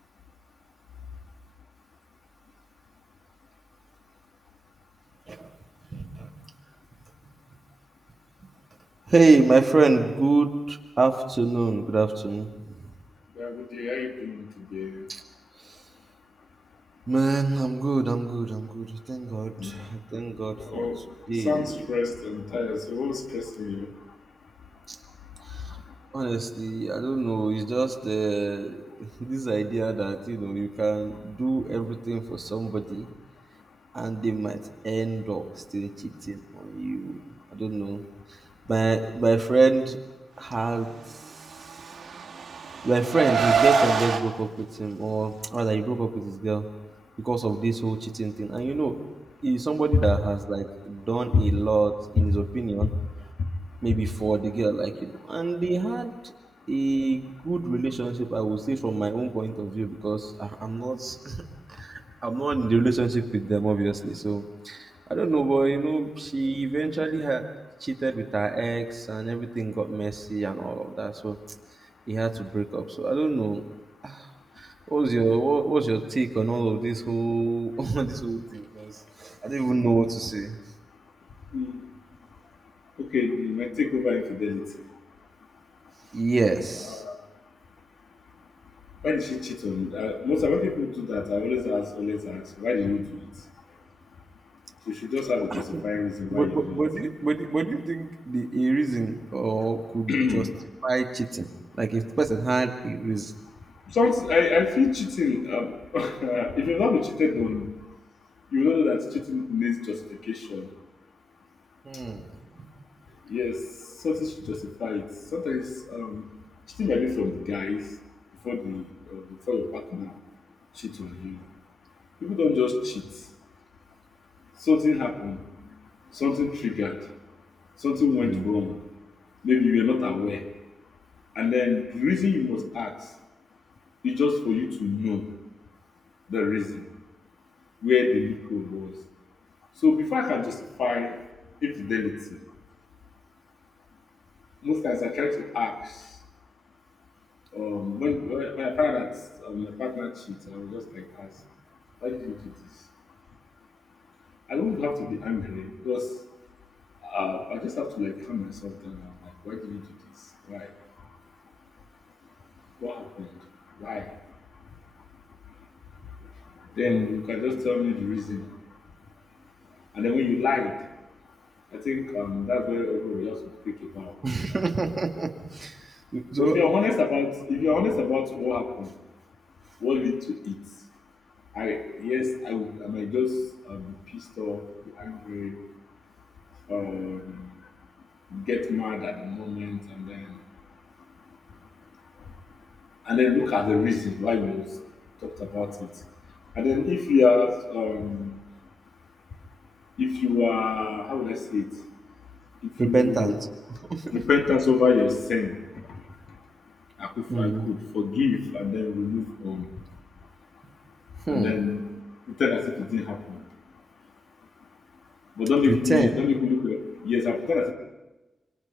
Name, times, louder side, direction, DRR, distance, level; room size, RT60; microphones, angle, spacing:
voice 1, 5.9-6.4 6.9-7.3 9.1-12.8 15.1-15.2 15.7-15.8 17.1-20.9 21.3-21.8 24.9-25.0 25.5-25.6 26.1-33.1 33.9-37.2 37.5-38.0 38.7-40.0 40.4-40.9 42.8-46.7 47.2-49.0 49.4-52.9 53.8-56.3 56.7-61.4 61.7-67.4 67.8-71.4 72.1-73.7 74.0-74.3 74.6-80.6 86.1-87.0 95.5-95.8 96.3-100.5 100.8-101.5 101.8-103.3 111.8-112.3 112.6-112.7 128.2-128.5 166.8-167.1 174.2-175.8 176.1-176.6 202.8-203.4 203.9-204.2 207.3-207.7 211.3-211.5 215.7-216.2, right 3 dB, 30° right, 4 dB, 2.2 m, -26 dB
voice 2, 13.4-15.1 19.6-19.9 20.5-23.9 49.9-50.0 51.3-51.4 52.2-52.3 52.8-52.9 53.4-53.5 53.9-54.0 81.5-81.8 83.0-84.8 86.9-87.2 89.0-93.4 94.9-96.8 100.1-100.5 103.9-107.7 108.5-110.7 113.3-113.6 114.0-116.3 116.8-117.9 118.4-120.1 120.7-121.4 122.2-123.1 124.6-125.4 126.1-127.0 127.8-128.8 129.4-130.5 131.3-133.0 134.0-135.3 136.3-136.8 137.8-138.9 139.8-141.2 141.6-142.4 144.6-146.1 147.5-149.1 149.4-151.3 152.0-152.6 154.5-156.1 157.0-159.9 160.5-160.7 162.8-163.3 163.8-164.1 166.6-168.5 169.9-170.7 171.7-174.1 176.4-178.9 179.8-180.6 181.5-185.6 186.7-187.5 188.3-190.4 192.2-192.3 193.0-194.7 195.2-195.9 196.5-198.4 200.0-201.7 202.6-203.3 204.1-205.6 205.9-206.0 207.0-209.7 211.3-211.8 212.3-213.4 215.4-217.7, left 5 dB, 85° left, 5 dB, 2.5 m, -27 dB
Car, 41.7-44.2, right 5 dB, 80° right, 2.7 m, -24 dB
26.0 x 23.5 x 5.6 m, 1.1 s
wide cardioid pair, 150°, 0 cm